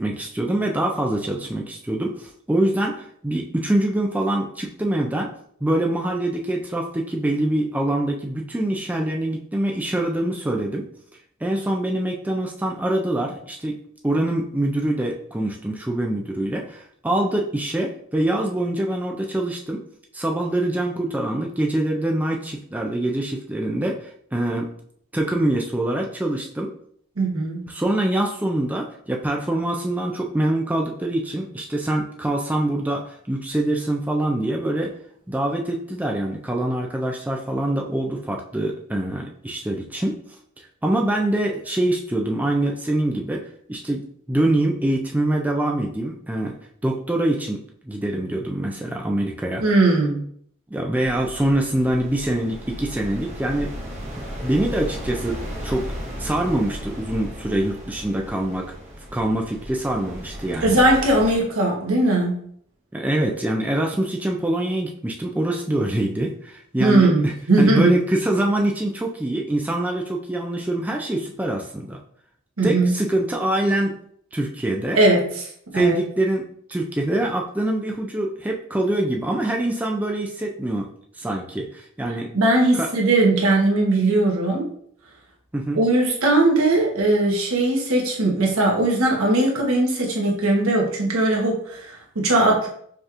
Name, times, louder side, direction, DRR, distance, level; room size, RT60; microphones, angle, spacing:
voice 1, 0.0-5.3 5.6-10.9 11.4-13.8 14.0-19.8 20.1-24.7 25.1-26.7 27.7-35.0 35.3-40.2 40.6-46.6 46.8-49.6 50.7-53.7 54.4-55.9 56.2-58.7 59.1-60.8 62.9-72.0 72.6-74.0 74.3-75.0 75.7-80.9 81.1-82.3 82.7-82.9 85.5-85.8, right 1 dB, 5° right, 0 dB, 0.3 m, -24 dB
voice 2, 27.2-27.6 49.6-50.2 60.6-62.3 66.8-67.9 72.6-72.9 74.9-75.4 75.7-76.0 82.3-84.7 85.8-92.7, right 2 dB, 80° right, -1 dB, 1.1 m, -19 dB
sound 1, 51.0-61.4, equal, 30° right, 0.8 m, -35 dB
5.2 x 2.9 x 2.5 m, 0.65 s
head